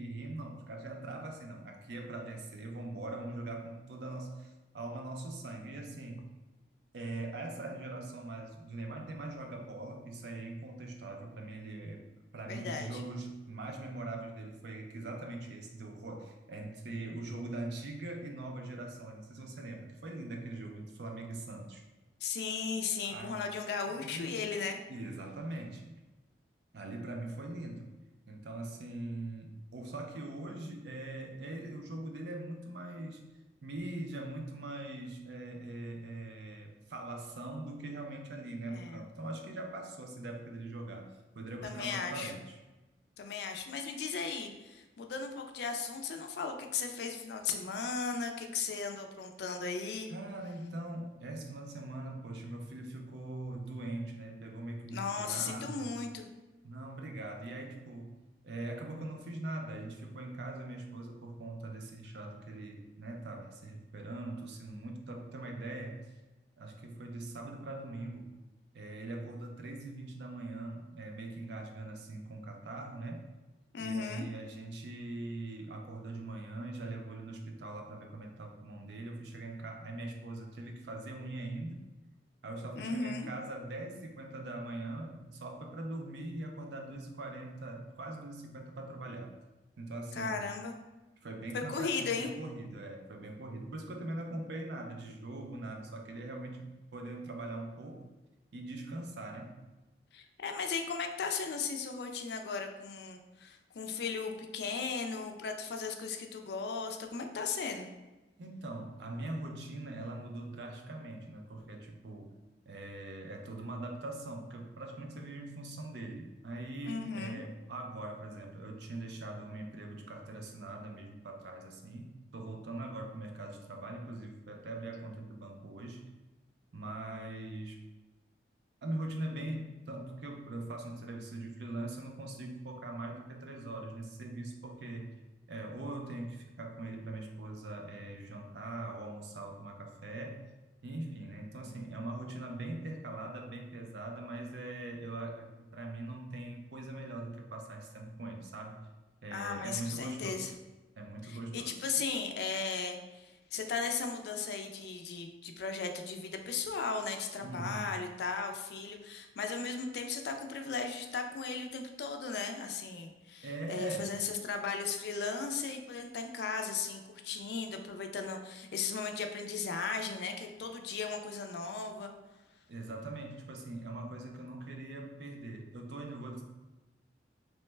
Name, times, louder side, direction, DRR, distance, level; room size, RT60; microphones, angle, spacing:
voice 1, 0.0-6.3 6.9-12.0 12.3-21.8 23.1-23.4 24.0-24.5 24.9-25.8 26.7-27.9 28.3-33.2 33.6-42.6 50.1-55.9 56.6-58.2 58.4-66.0 66.6-68.3 68.7-73.3 73.8-81.8 82.4-89.3 89.8-90.4 91.2-98.1 98.5-99.6 108.4-112.3 112.7-126.1 126.7-127.8 128.8-135.1 135.5-140.5 140.8-148.8 149.2-150.5 151.0-151.8 157.4-157.9 163.4-164.1 172.7-176.4, right 2 dB, 70° right, 3 dB, 0.4 m, -42 dB
voice 2, 12.5-13.0 22.2-24.8 38.7-39.0 41.6-42.3 43.2-50.1 54.9-56.3 73.7-74.3 82.8-83.3 90.2-90.7 91.5-92.3 100.1-107.9 116.8-117.4 149.3-150.5 151.2-172.1, left 5 dB, 65° left, 5 dB, 0.3 m, -36 dB
3.1 x 2.1 x 3.2 m, 1.1 s
head